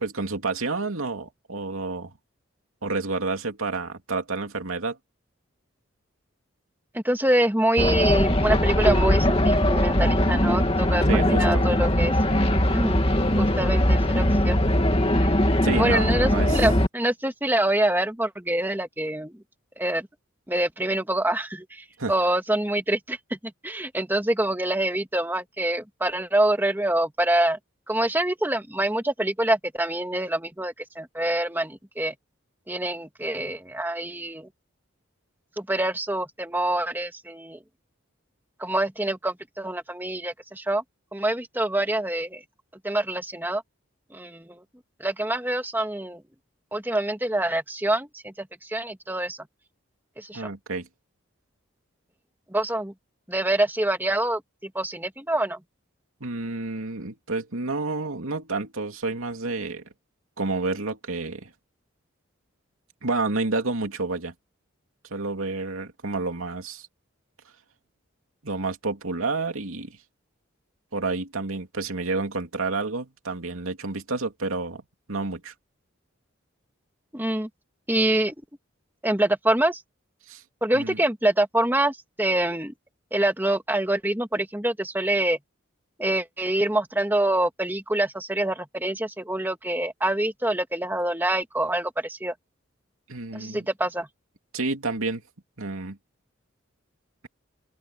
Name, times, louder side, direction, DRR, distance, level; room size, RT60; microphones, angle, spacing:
voice 1, 0.0-2.1 2.8-5.0 11.1-11.6 15.6-16.5 22.0-22.1 50.3-50.9 56.2-59.8 60.4-61.5 63.0-64.3 65.1-66.9 68.4-70.0 70.9-74.8 75.1-75.5 80.3-80.4 80.7-81.0 93.1-93.6 94.5-95.2 95.6-96.0, right 3 dB, 85° right, 2.9 m, -29 dB
voice 2, 6.9-12.1 12.5-13.0 13.4-14.6 15.2-15.3 15.8-19.3 19.8-20.1 20.5-23.2 23.6-27.6 27.9-32.1 32.7-34.5 35.6-37.6 38.6-40.8 41.1-42.4 42.8-43.6 44.1-44.6 45.0-46.2 46.7-49.4 50.2-50.5 52.5-52.9 53.3-55.6 77.1-77.5 77.9-78.3 79.0-79.8 80.6-82.7 83.1-85.4 86.0-92.3 93.3-94.1, right 1 dB, 10° right, 1.9 m, -25 dB
sound 1, 7.8-16.9, left 1 dB, 25° left, 2.6 m, -21 dB
open air
head